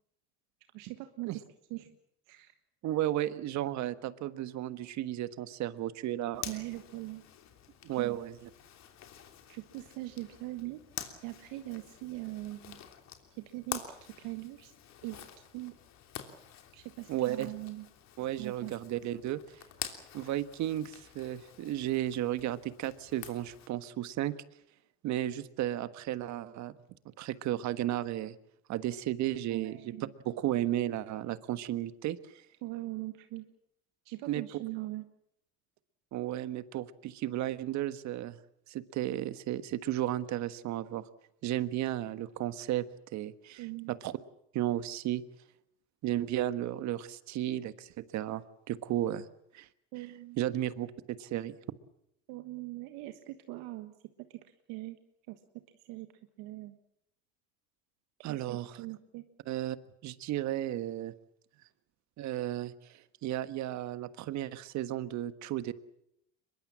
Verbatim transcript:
Je sais pas comment t'expliquer. Ouais, ouais, genre, euh, t'as pas besoin d'utiliser ton cerveau, tu es là. Ouais, voilà. Ouais, ouais. Du coup, ça, j'ai bien aimé. Et après, il y a aussi. Euh, j'ai bien aimé Peaky Blinders et Vikings. Je sais pas si Ouais, t'as- ouais, j'ai t'as- regardé les deux. Vikings, euh, j'ai j'ai regardé quatre saisons, je pense, ou cinq, mais juste euh, après la, après que Ragnar est- a décédé, j'ai j'ai pas Ouais, beaucoup aimé la, la continuité. ouais, moi non plus. J'ai pas Mais pour, continué, en vrai. ouais, mais pour Peaky Blinders, euh, c'était, c'est, c'est toujours intéressant à voir. J'aime bien euh, le concept et la Mhm. production aussi. J'aime bien leur, leur style, et cetera. Du coup, euh, Ouais. j'admire beaucoup cette série. Ouais. Et est-ce que toi, euh, c'est quoi tes préférés? Genre, c'est quoi tes séries préférées? euh, Genre, celles qui Alors, t'ont marqué? euh, je dirais, euh, euh, il y a, il y a la première saison de True Detective.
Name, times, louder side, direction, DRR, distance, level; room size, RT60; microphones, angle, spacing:
voice 1, 0.7-1.4 1.7-1.9 2.3-2.5 6.4-7.2 7.9-8.2 9.5-10.8 11.2-12.8 13.3-14.7 15.0-15.3 15.5-15.7 16.7-17.9 18.4-18.7 29.5-30.1 32.6-33.5 34.0-35.0 43.6-43.9 49.9-50.4 52.3-53.9 54.3-54.4 54.7-55.0 55.3-55.4 55.8-56.1 56.4-56.8 58.3-59.2, right 18 dB, 75° right, 8 dB, 1.5 m, -41 dB
voice 2, 2.8-6.4 7.8-8.4 17.1-17.5 18.2-19.4 20.1-24.3 25.0-26.7 27.2-28.3 28.7-29.9 30.2-32.2 34.3-34.4 36.1-38.4 38.7-41.0 41.4-42.9 43.1-44.1 44.5-45.2 46.0-49.3 49.5-49.7 50.4-51.5 58.2-58.7 59.5-59.8 60.0-61.1 62.2-65.7, right 13 dB, 55° right, 13 dB, 1.4 m, -34 dB
Zipper (clothing), 6.3-23.7, left 10 dB, 50° left, 3.2 m, -47 dB
23.5 x 22.0 x 7.4 m, 0.75 s
supercardioid pair, 105°, 34 cm